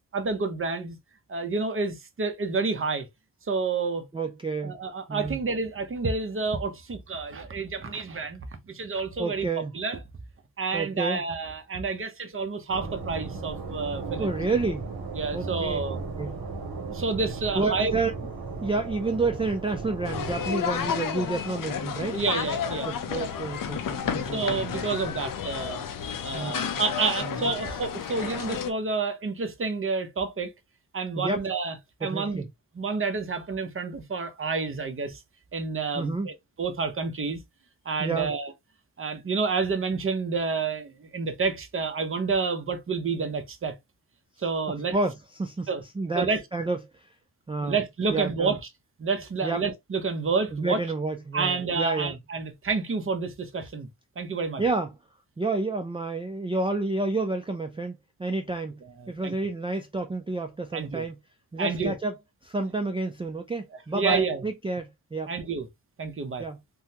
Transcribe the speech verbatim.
other good brands, uh, you know, is is very high. So Okay. uh, I Hmm. think there is I think there is uh, Otsuka, a Japanese brand, which is also very Okay. popular, and Okay. uh, and I guess it's almost half the price of uh, Oh, Philips. really? Yeah. Okay. So Okay. so this uh, So high. it's a, yeah, even though it's an international brand, Japanese one you just, you just now mentioned, right? Yeah, yeah, yeah. Okay. Okay. Okay. Okay. Okay. So because of that, uh, uh, Hmm. uh, uh, so, so so you know this was a interesting uh, topic, and one Yep. uh, and one Definitely. one that has happened in front of our eyes, I guess, in, uh, Mm-hmm. in both our countries, and uh, Yeah. and you know, as they mentioned uh, in the text, uh, I wonder what will be the next step. So Of let's course. so so That's let's kind of, uh, let's look yeah. and The, watch. Let's yep. let's look and watch Let's wait watch, and watch. Yeah. and uh, Yeah. Yeah. and and thank you for this discussion. Thank you very much. Yeah, yeah, yeah, my, you're all, you're, you're welcome, my friend. Anytime. Uh, It was thank you, very nice talking to you after some and you, time. Let's and you. catch up sometime again soon. Okay. Bye Yeah, bye. yeah, Take care. Yeah. and you. Thank you. Bye. Yeah.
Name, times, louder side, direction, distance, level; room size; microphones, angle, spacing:
voice 1, 0.1-1.0 1.3-3.1 3.5-4.0 4.6-9.5 9.7-10.0 10.6-14.3 15.1-16.0 16.9-17.9 22.1-22.9 23.1-23.3 24.3-25.8 26.2-30.5 30.9-31.7 32.0-32.4 32.7-35.2 35.5-37.4 37.8-38.5 39.0-43.7 44.4-44.9 45.7-45.8 46.1-46.4 47.6-48.6 49.0-50.8 51.3-53.9 54.2-54.6 59.0-59.3 60.7-61.0 61.6-61.9 63.9-64.4 65.3-65.7 66.0-66.4, right 4 dB, 35° right, 0.8 m, -29 dB
voice 2, 4.1-4.8 5.1-5.4 9.2-9.7 10.7-11.2 14.2-14.9 15.3-15.8 16.2-16.4 17.5-18.1 18.6-22.2 22.8-24.6 26.3-26.8 27.2-27.5 31.2-31.4 32.0-32.5 35.9-36.3 38.0-38.3 44.9-45.1 45.4-45.7 45.9-47.1 47.5-47.8 48.1-48.5 49.4-49.6 50.5-52.2 54.6-54.9 55.4-58.8 59.1-61.1 61.5-62.1 62.4-65.3 66.4-66.6, right 3 dB, 15° right, 0.4 m, -29 dB
sound 1, 12.7-20.5, right 3 dB, 70° right, 1.1 m, -35 dB
sound 2, 20.0-28.7, left 7 dB, 65° left, 0.6 m, -31 dB
3.5 x 2.2 x 2.8 m
cardioid pair, 80°, 37 cm